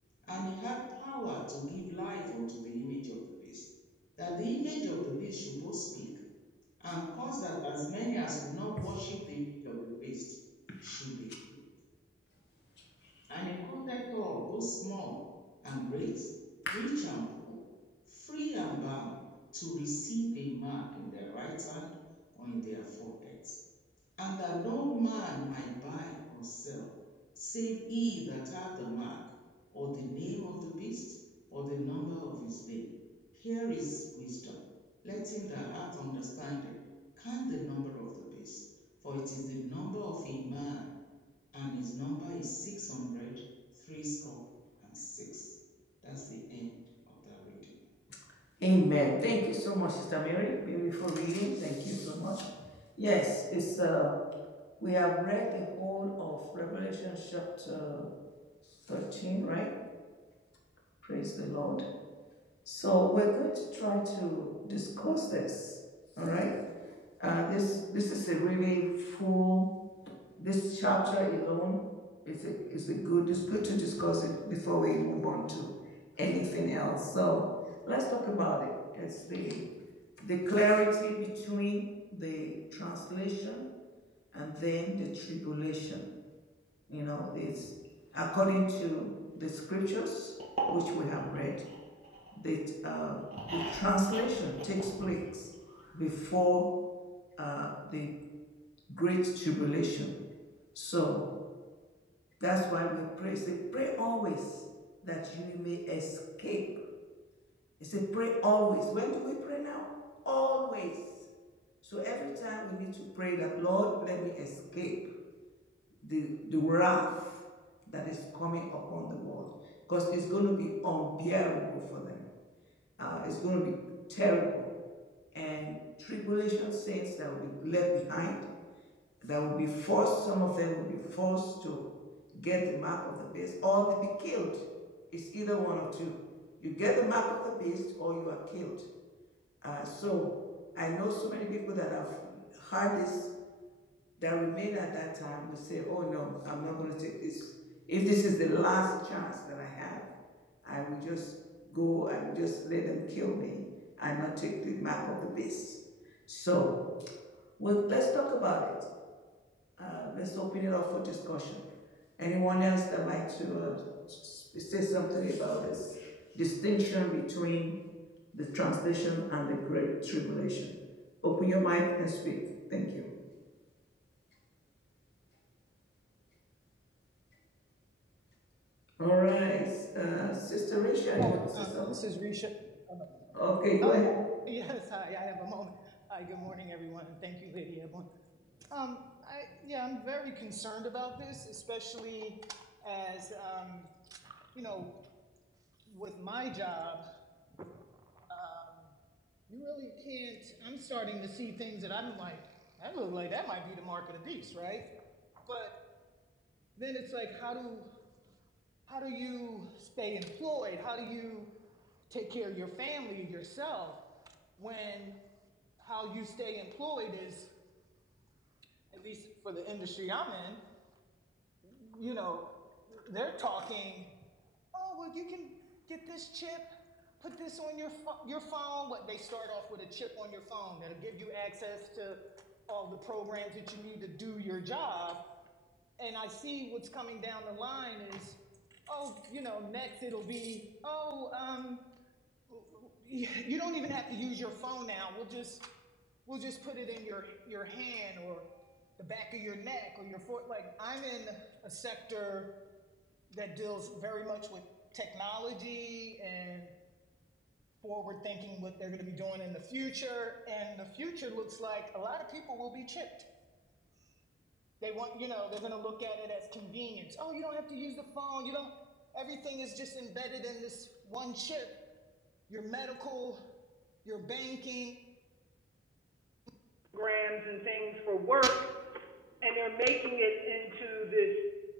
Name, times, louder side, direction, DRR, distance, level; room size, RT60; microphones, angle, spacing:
voice 1, 0.3-3.6 4.2-6.1 6.8-10.2 10.8-11.6 13.3-15.2 15.6-16.3 16.7-17.6 18.1-19.2 19.5-21.9 22.4-23.6 24.2-26.9 27.4-29.2 29.7-31.0 31.5-32.8 33.3-34.5 35.0-36.7 37.2-38.6 39.0-40.9 41.5-43.3 43.8-44.4 44.8-45.4 46.0-46.7 47.1-47.7, right 1 dB, 50° left, -3 dB, 2.3 m, -39 dB
voice 2, 48.6-52.5 53.0-54.1 54.8-58.1 58.9-59.7 61.0-61.9 62.7-65.8 66.2-66.5 67.2-69.7 70.1-71.8 72.3-75.7 76.2-77.4 77.9-79.6 80.2-81.8 82.1-83.6 84.3-86.0 86.9-87.7 88.1-89.1 89.3-90.3 90.7-91.5 92.4-93.2 93.5-96.7 97.4-98.1 99.0-100.1 100.7-101.2 102.4-104.6 105.0-106.6 107.8-109.9 110.2-111.0 111.8-114.9 116.0-117.3 117.9-119.5 119.9-122.2 123.0-123.8 124.1-124.7 125.3-128.4 129.2-131.8 132.3-134.6 135.1-136.1 136.6-138.7 139.6-140.3 140.7-143.3 144.2-147.5 147.9-150.0 150.6-151.3 151.7-153.6 154.0-155.8 156.3-157.1 157.6-158.7 159.8-161.6 162.2-163.8 164.1-167.7 168.3-170.7 171.2-172.4 172.7-173.1 179.0-181.9 183.3-184.1 185.1-185.5 186.3-186.4, equal, 75° left, -1 dB, 1.7 m, -32 dB
sound 1, 90.4-92.4 92.9-95.5 95.8-95.9 96.1-96.2, right 2 dB, 35° right, 1.7 m, -39 dB
voice 3, 181.2-183.2 183.8-184.0 184.5-188.0 188.7-192.3 192.8-194.9 195.9-197.2 197.6-197.8 198.3-198.6 199.5-202.4 202.8-204.8 205.5-205.7 206.8-207.9 208.9-211.5 212.1-213.9 214.6-215.1 215.8-217.5 218.9-219.2 219.4-220.6 221.6-222.5 222.9-224.0 224.7-225.5 225.9-226.6 227.2-232.2 232.7-235.2 236.0-238.3 238.9-241.8 242.5-245.7 246.3-248.4 249.0-251.4 251.6-252.4 253.3-254.6 254.9-256.7 257.8-263.1 264.8-268.7 269.1-271.7 272.5-273.4 274.1-274.9 276.9-279.1 279.4-281.4, right 2 dB, 20° right, 6 dB, 0.5 m, -40 dB
9.5 x 3.7 x 6.2 m, 1.5 s
head